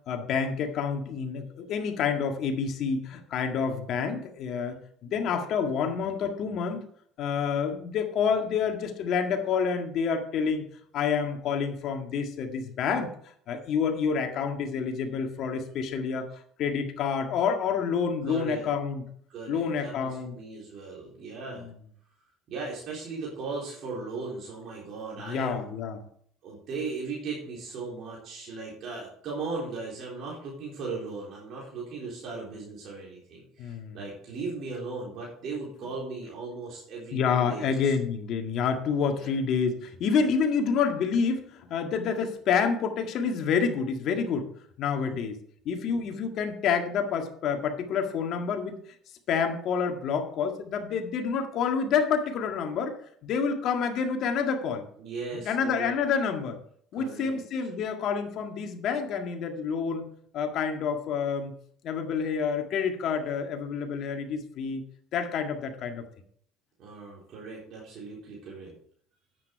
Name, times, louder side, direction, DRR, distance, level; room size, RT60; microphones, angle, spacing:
voice 1, 0.1-6.9 7.2-10.7 10.9-13.1 13.5-19.1 19.5-20.3 21.6-21.7 25.2-26.1 33.6-34.0 37.1-44.5 44.8-45.4 45.7-48.8 49.3-53.0 53.2-54.9 55.4-56.6 56.9-60.1 60.3-61.5 61.8-64.8 65.1-66.1, left 6 dB, 60° left, 5 dB, 1.8 m, -28 dB
voice 2, 18.2-18.7 19.3-21.7 22.5-25.7 26.4-37.7 39.1-39.4 44.9-45.2 55.0-55.9 56.9-57.4 66.8-68.7, right 4 dB, 55° right, -4 dB, 3.9 m, -37 dB
9.8 x 8.6 x 4.7 m, 0.62 s
hypercardioid pair, 75°, 0 cm